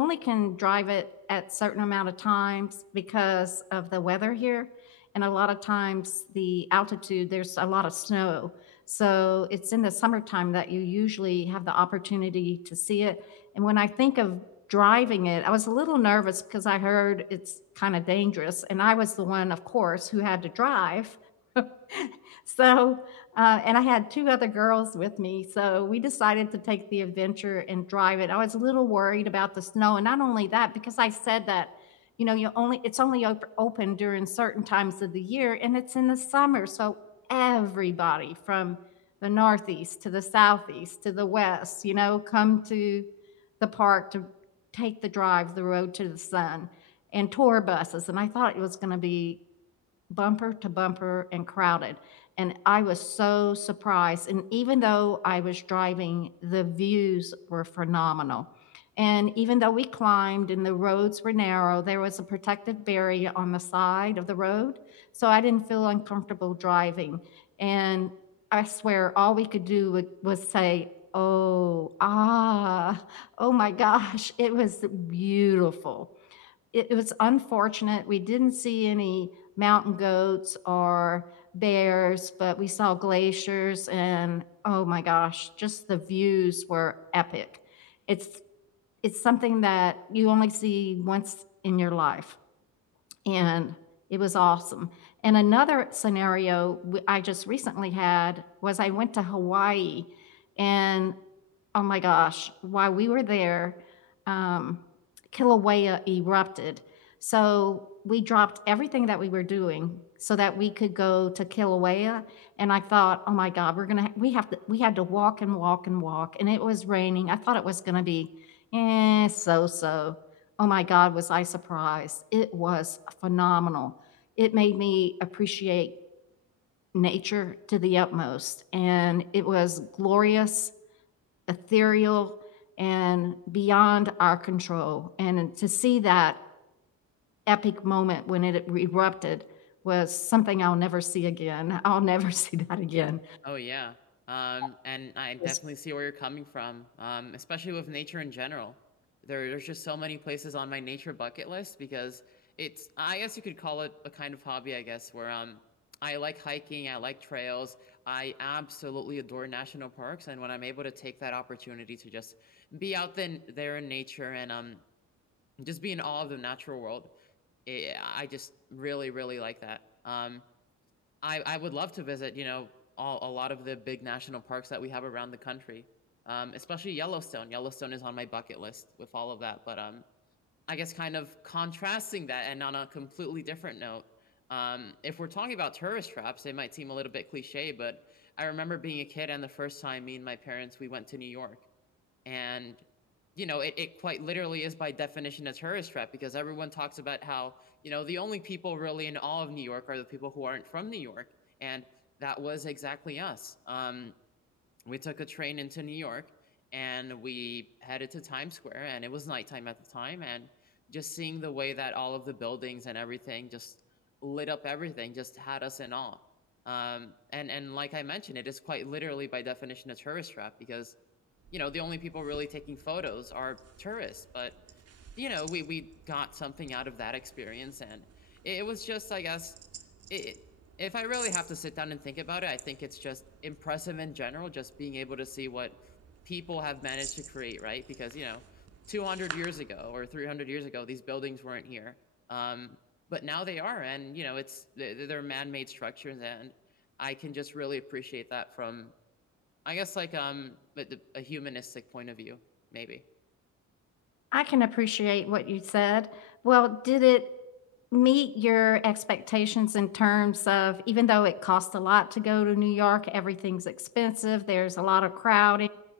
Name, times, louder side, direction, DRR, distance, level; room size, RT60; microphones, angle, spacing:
voice 1, 0.0-4.7 5.1-8.5 8.9-13.2 13.5-14.4 14.7-17.4 17.8-21.1 21.6-31.7 32.2-36.9 37.3-38.8 39.2-43.1 43.6-44.3 44.7-46.7 47.1-49.4 50.1-52.0 52.4-58.4 59.0-64.7 65.2-67.2 67.6-68.1 68.5-70.9 71.1-79.3 79.6-81.2 81.5-87.5 88.1-88.3 89.0-91.3 91.6-92.3 93.3-93.7 94.1-94.9 95.2-100.0 100.6-101.1 101.7-103.7 104.3-104.8 105.3-106.8 107.2-118.3 118.7-120.1 120.6-123.0 123.2-123.9 124.4-125.9 126.9-130.7 131.5-132.3 132.8-136.4 137.5-139.4 139.8-143.4 145.4-145.5 254.3-257.3 257.9-265.7, left 14 dB, 80° left, 18 dB, 0.9 m, -25 dB
voice 2, 143.4-144.0 144.3-148.7 149.3-155.6 156.0-164.8 165.6-167.1 167.7-169.8 170.0-170.4 171.2-172.7 173.0-175.8 176.3-180.0 180.7-184.0 184.5-191.6 192.3-192.8 193.4-197.5 197.8-201.2 201.6-201.8 202.2-204.1 204.9-206.3 206.7-210.5 210.9-213.7 214.2-216.2 216.7-220.9 221.5-224.5 225.2-228.0 228.3-229.5 230.1-230.4 230.8-235.7 236.3-238.4 238.9-241.9 242.3-242.8 243.1-246.5 247.0-248.9 249.7-252.4 252.7-253.0, left 6 dB, 30° left, 16 dB, 1.0 m, -37 dB
sound 1, 221.3-240.3, right 7 dB, 55° right, 2.3 m, -49 dB
26.5 x 20.0 x 9.2 m, 0.95 s
cardioid pair, 90°, 30 cm